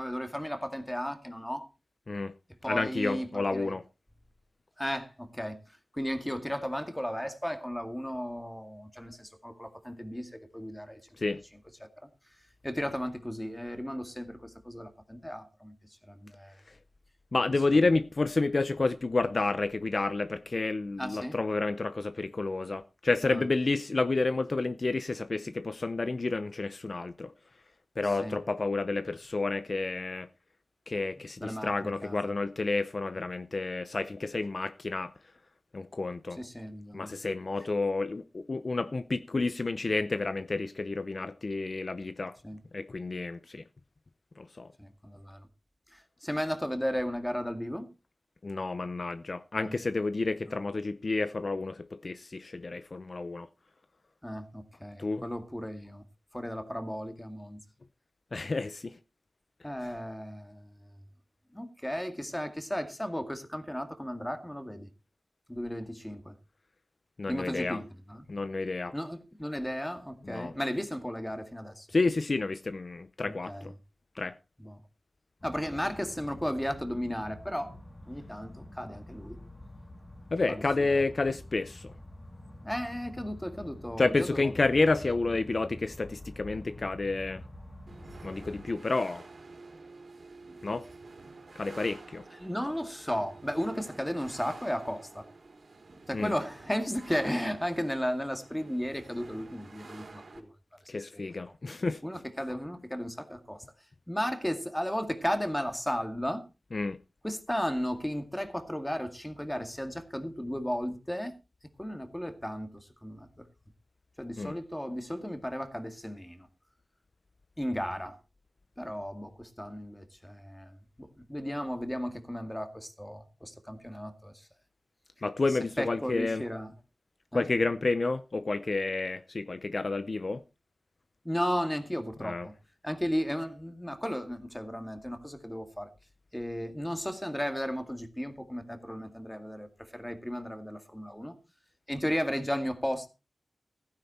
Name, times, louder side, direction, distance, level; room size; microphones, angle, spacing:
voice 1, 0.0-1.7 2.6-3.7 4.8-5.6 5.9-11.0 11.8-11.9 12.6-15.7 16.1-16.6 17.7-17.8 21.0-21.4 23.2-23.4 28.2-28.4 31.4-32.3 36.4-37.1 42.4-42.6 44.8-45.5 45.9-47.9 49.5-49.8 54.2-56.0 56.3-57.6 59.6-60.7 61.5-64.9 65.5-66.4 67.3-68.2 68.9-71.9 73.3-73.7 74.6-74.8 75.4-77.7 78.1-79.4 80.5-81.0 82.6-84.5 92.4-95.3 96.1-100.5 100.9-101.5 102.0-103.6 104.1-106.4 107.2-111.3 111.8-113.3 114.2-116.5 117.6-118.2 118.8-124.5 125.8-126.7 127.3-127.5 131.2-132.5 132.8-135.9 136.3-141.3 141.9-143.1, equal, 10° left, 2.1 m, -35 dB
voice 2, 2.7-3.8 11.2-11.4 16.7-16.8 17.3-27.3 28.0-30.3 30.9-35.1 35.7-36.4 36.9-42.4 42.7-43.6 44.4-44.7 48.4-53.5 55.0-55.2 58.3-59.0 67.2-67.8 68.3-68.9 70.3-70.6 71.9-73.7 74.1-74.3 80.3-81.9 84.0-87.4 88.2-89.2 90.6-90.9 91.6-92.3 96.1-96.3 100.9-102.0 106.7-107.0 114.4-114.6 125.2-126.4 127.3-130.4 132.2-132.5, left 3 dB, 50° left, 0.6 m, -30 dB
sound 1, 75.4-88.7, left 1 dB, 30° left, 3.3 m, -48 dB
sound 2, 87.9-100.4, right 3 dB, 65° right, 3.5 m, -50 dB
15.5 x 9.7 x 4.3 m
wide cardioid pair, 90°, 0 cm